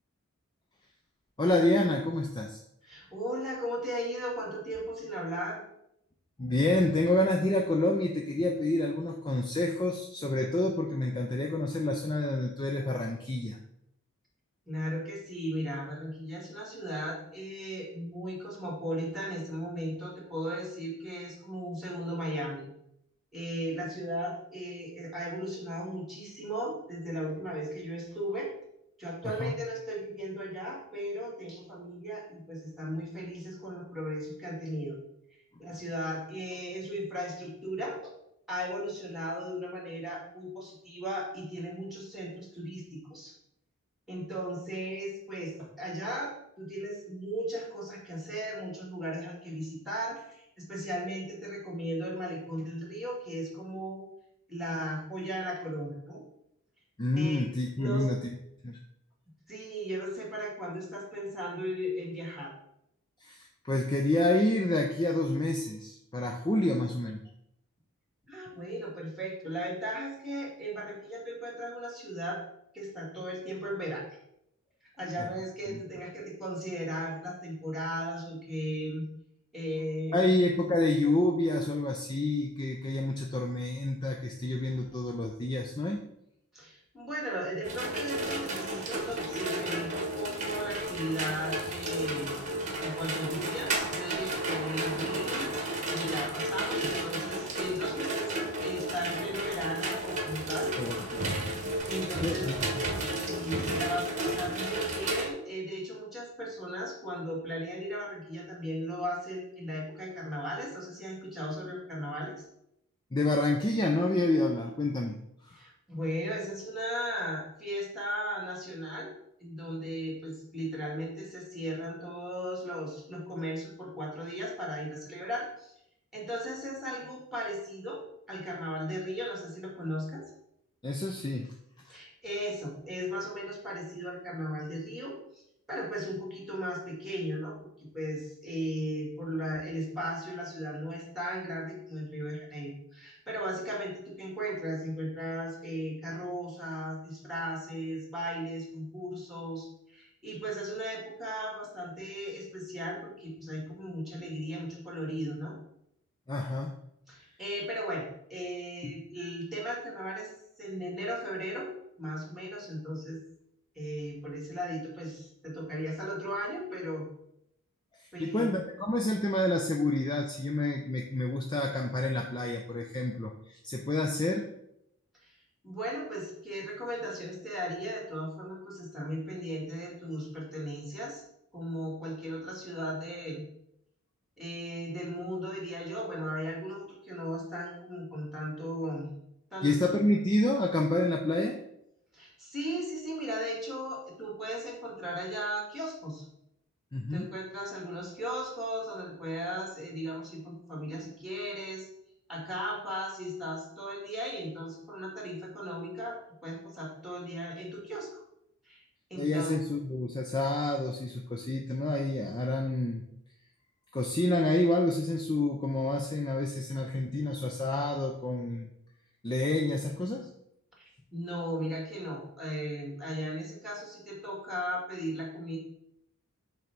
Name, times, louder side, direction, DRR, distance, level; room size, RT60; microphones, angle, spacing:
voice 1, 1.4-2.6 6.4-13.6 29.2-29.6 57.0-58.2 58.6-58.8 63.2-67.2 75.7-75.8 80.1-86.0 100.8-101.3 102.2-102.9 113.1-115.2 115.4-115.6 130.8-131.5 156.3-156.7 158.8-158.9 168.0-174.4 189.6-191.6 196.9-197.3 209.2-213.0 213.9-218.7 219.2-220.3, left 2 dB, 20° left, 2 dB, 0.4 m, -29 dB
voice 2, 2.9-5.6 14.7-22.7 23.3-28.5 29.0-35.0 35.6-38.1 38.5-43.3 44.1-54.0 54.5-56.2 57.1-57.5 57.8-58.1 59.5-62.5 68.3-72.4 72.7-74.1 75.0-79.1 79.5-80.3 86.5-92.5 92.8-95.5 95.9-98.3 98.6-100.8 101.9-102.5 103.2-112.4 115.5-119.1 119.4-125.7 126.1-130.2 131.9-135.4 135.7-155.6 157.1-160.3 160.6-161.7 162.0-163.2 163.8-167.1 168.1-168.5 175.2-175.4 175.6-181.2 181.5-183.4 184.4-189.1 189.5-189.9 192.1-196.2 197.1-201.9 202.3-208.2 208.6-208.8 209.1-209.5 220.8-225.6, equal, ahead, -4 dB, 2.3 m, -36 dB
sound 1, 87.6-105.3, right 1 dB, 35° right, 1.1 m, -33 dB
6.6 x 3.4 x 6.0 m, 0.78 s
head